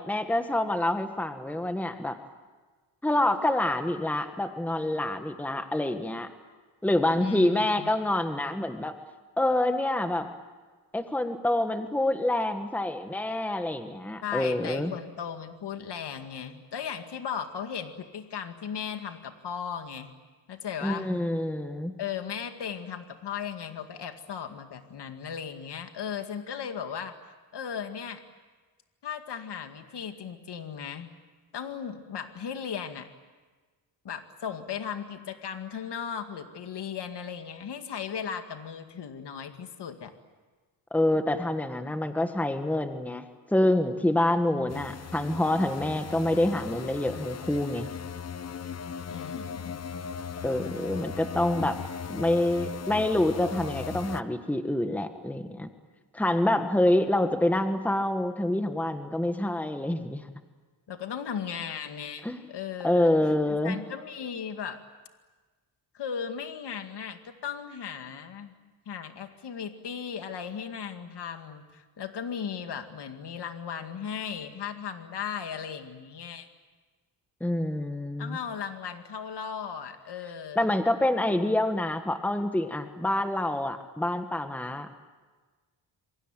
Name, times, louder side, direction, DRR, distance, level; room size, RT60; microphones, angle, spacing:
voice 1, 0.0-2.2 3.0-6.3 6.8-8.9 9.4-10.3 10.9-14.9 20.8-21.9 40.9-43.2 43.5-47.9 50.4-51.8 52.1-55.7 56.1-60.3 62.2-62.4 62.8-63.8 77.4-78.4 80.5-84.9, left 1 dB, 5° left, 7 dB, 1.5 m, -27 dB
voice 2, 7.2-7.9 14.2-20.1 20.5-21.1 22.0-27.1 27.5-28.2 29.0-31.1 31.5-33.1 34.0-40.1 44.6-45.0 49.1-49.8 60.9-63.1 63.5-64.8 65.9-68.5 68.9-76.5 78.2-80.7, left 7 dB, 60° left, 7 dB, 2.1 m, -36 dB
sound 1, 44.7-54.2, left 6 dB, 35° left, 0.8 m, -38 dB
27.0 x 24.5 x 9.0 m, 1.3 s
wide cardioid pair, 135°, 46 cm